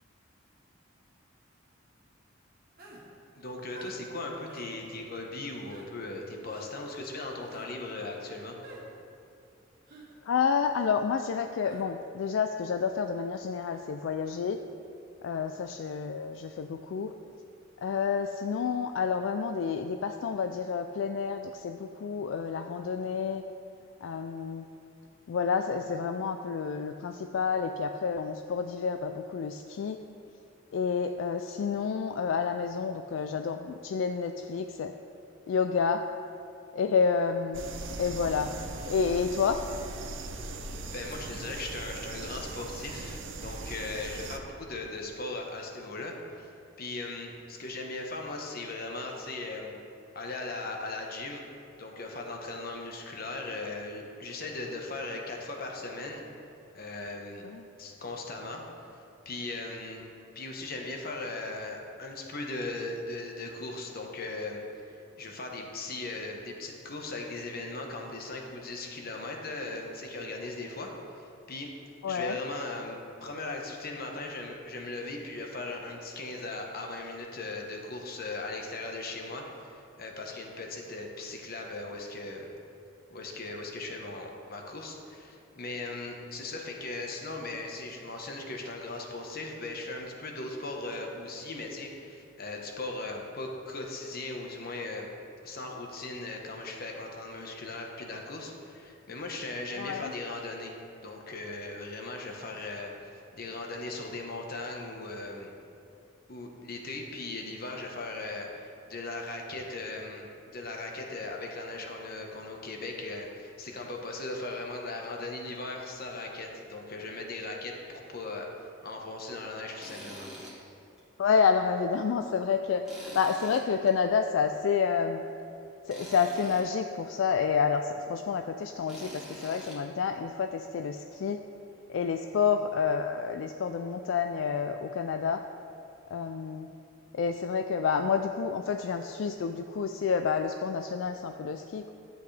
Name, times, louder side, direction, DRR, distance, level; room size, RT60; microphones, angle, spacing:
sound 1, 2.8-3.1 3.7-4.0 4.5-4.7 5.6-5.9 6.4-6.7 7.4-7.7 8.6-8.9 9.9-10.1 11.6-11.9, right 1 dB, 50° right, 1.5 m, -48 dB
voice 1, 3.3-8.6 40.9-46.5 46.8-49.8 50.1-51.4 51.8-56.2 56.7-57.4 57.8-58.6 59.2-60.0 60.3-71.7 72.1-82.5 83.1-95.1 95.4-100.7 101.0-105.5 106.3-120.3, left 2 dB, 50° left, 1 dB, 1.1 m, -38 dB
voice 2, 10.2-14.6 15.2-17.1 17.8-23.4 24.0-24.6 25.3-30.0 30.7-34.9 35.5-36.1 36.7-37.6 38.0-38.6 38.9-39.6 57.4-57.6 72.0-72.4 99.8-100.1 121.2-125.2 125.9-131.4 131.9-135.4 136.1-136.7 137.1-141.9, left 6 dB, 75° left, 7 dB, 0.3 m, -29 dB
sound 2, 37.5-44.4, right 3 dB, 75° right, 0.7 m, -39 dB
Tools, 119.8-120.6 121.0-121.1 122.9-123.9 125.9-126.7 128.9-129.8, equal, 5° right, 1.7 m, -45 dB
11.5 x 8.0 x 3.3 m, 2.6 s
head